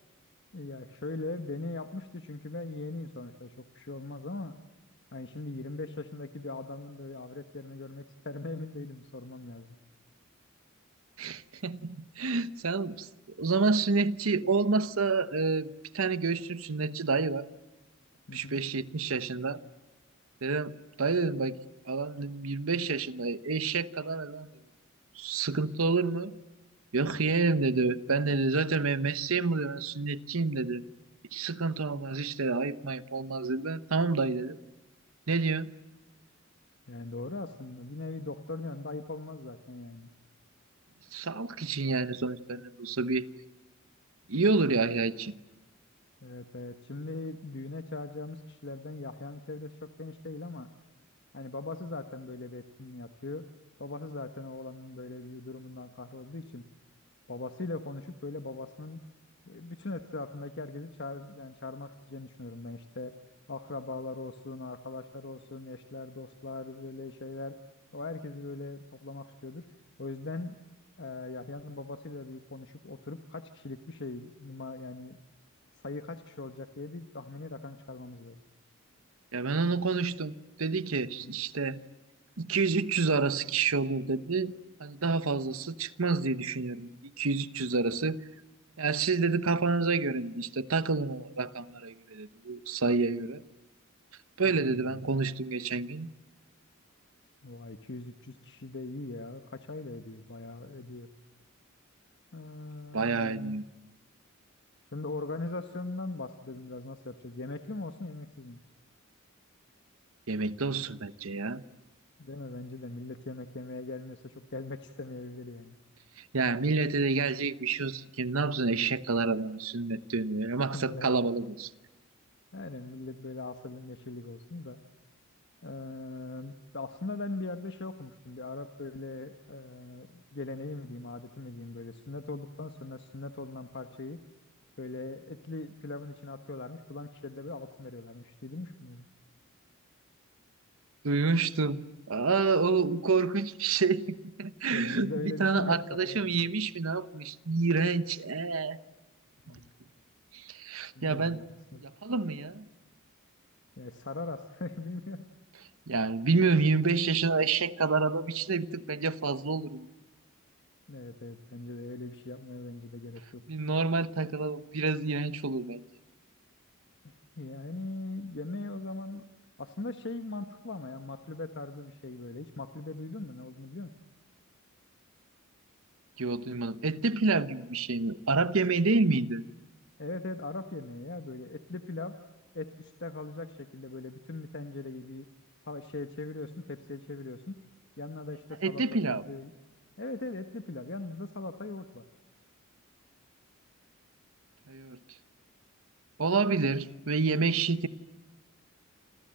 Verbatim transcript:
Ya şöyle beni yapmıştı çünkü ben yeğeniyim sonuçta çok bir şey olmaz ama hani şimdi yirmi beş yaşındaki bir adamın böyle avretlerini görmek ister mi emin değilim sormam lazım. Sen o zaman sünnetçi olmazsa e, bir tane görüştüğüm sünnetçi dayı var. altmış beş yetmiş yaşında. Dedim dayı dedim bak adam dedim, yirmi beş yaşında eşek kadar adam dedim. Sıkıntı olur mu? Yok yeğenim dedi. Ben dedi zaten benim mesleğim bu dedi. Ben sünnetçiyim dedi. Hiç sıkıntı olmaz hiç dedi. Ayıp mayıp olmaz dedi. Ben, tamam dayı dedim. Ne diyor? Yani doğru aslında. Bir nevi doktorun yanında ayıp olmaz zaten yani. Sağlık için yani sonuçta ne olsa bir iyi olur ya için. Evet evet. Şimdi düğüne çağıracağımız kişilerden Yahya'nın çevresi çok geniş değil ama hani babası zaten böyle bir etkinliği yapıyor. Babası zaten oğlanın böyle bir durumundan kahrolduğu için babasıyla konuşup böyle babasının bütün etrafındaki herkesi çağır, yani çağırmak isteyeceğini düşünüyorum ben işte akrabalar olsun, arkadaşlar olsun, eşler, dostlar böyle şeyler o herkesi böyle toplamak istiyordur. O yüzden e, Yahya'nın babasıyla bir konuşup oturup kaç kişilik bir şey yani sayı kaç kişi olacak diye bir tahmini rakam çıkarmamız lazım. Ya ben onu konuştum. Dedi ki işte iki yüz üç yüz arası kişi olur dedi. Hani daha fazlası çıkmaz diye düşünüyorum. iki yüz üç yüz arası. Yani siz dedi kafanıza göre dedi işte takılın o rakamlara göre dedi. Bu sayıya göre. Böyle dedi ben konuştum geçen gün. Vay iki yüz üç yüz kişi de iyi ya. Kaç ayda ediyor? Bayağı ediyor. Ha, Bayağı iyi. şimdi organizasyonundan bahsedelim biraz nasıl yapacağız? Yemekli mi olsun yemeksiz mi? Yemekli olsun bence ya. Değil mi? Bence de millet yemek yemeye gelmiyorsa çok gelmek istemeyebilir yani. Ya millete de gelecek bir şey olsun ki ne yapsın eşek kadar adam sünnet düğünü böyle maksat kalabalık olsun. Aynen millet böyle asırlık neşirlik olsun da. Ee, aslında ben bir yerde şey okumuştum. Bir Arap böyle e, geleneği mi diyeyim, adeti mi diyeyim böyle sünnet olduktan sonra sünnet olunan parçayı böyle etli pilavın içine atıyorlarmış. Bulan kişiye de bir altın veriyorlarmış. Duydun mu bunu? Duymuştum. Aa o korkunç bir şey. Bizde Bir öyle bir tane sünnet var arkadaşım yani. yemiş mi ne yapmış? İğrenç. Ee. Ya Bilmiyorum ben aslında. yapalım mı ya? Yani sarar aslında bilmiyorum. Yani bilmiyorum yirmi beş yaşında eşek kadar adam için de bir tık bence fazla olur. Evet evet bence de öyle bir şey yapmaya bence de gerek yok. Bir normal takılalım biraz iğrenç olur bence. Yani yemeği o zaman aslında şey mantıklı ama ya maklube tarzı bir şey böyle. Hiç maklube duydun mu? Ne olduğunu biliyor musun? Yo duymadım. Etli pilav gibi bir şey mi? Arap yemeği değil miydi? Evet evet Arap yemeği ya böyle etli pilav et üstte kalacak şekilde böyle bütün bir tencereyi bir ta- şeye çeviriyorsun tepsiye çeviriyorsun. Yanına da işte Etli salata pilav. işte evet evet etli pilav yanında da salata yoğurt var. Evet. Olabilir ve yemek şekli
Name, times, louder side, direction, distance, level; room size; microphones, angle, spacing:
voice 1, 0.5-4.5 5.1-9.8 18.3-18.6 31.9-32.2 36.9-40.1 46.2-50.7 51.3-53.4 53.8-56.6 57.3-59.0 59.4-63.1 63.5-67.6 67.9-69.7 70.0-70.6 71.0-75.2 75.7-78.4 81.2-81.3 94.4-95.0 97.4-101.1 102.3-103.6 104.9-108.6 112.2-115.8 120.7-121.2 122.5-124.8 125.6-134.2 134.8-139.1 144.7-145.8 146.0-146.5 149.4-149.7 150.9-151.8 153.8-155.2 160.9-163.4 167.0-169.2 169.6-173.9 180.0-182.2 182.5-185.3 185.6-187.6 188.0-188.8 189.1-189.5 190.0-192.0, left 2 dB, 55° left, 1.2 m, -40 dB
voice 2, 11.2-13.1 13.4-17.5 18.3-19.6 20.4-21.6 21.8-24.5 25.1-26.4 26.9-30.8 31.3-34.6 35.3-35.7 41.1-43.3 44.3-45.3 79.3-81.8 82.4-84.5 84.8-86.9 87.2-88.2 88.8-93.4 94.4-96.1 102.9-103.6 110.3-111.6 116.2-121.7 141.0-148.8 150.3-151.4 151.8-152.7 155.9-159.9 163.5-165.8 176.2-179.4 188.6-189.2 194.7-195.0 196.2-197.9, right 4 dB, 80° right, 1.0 m, -28 dB
28.5 x 27.0 x 7.7 m
head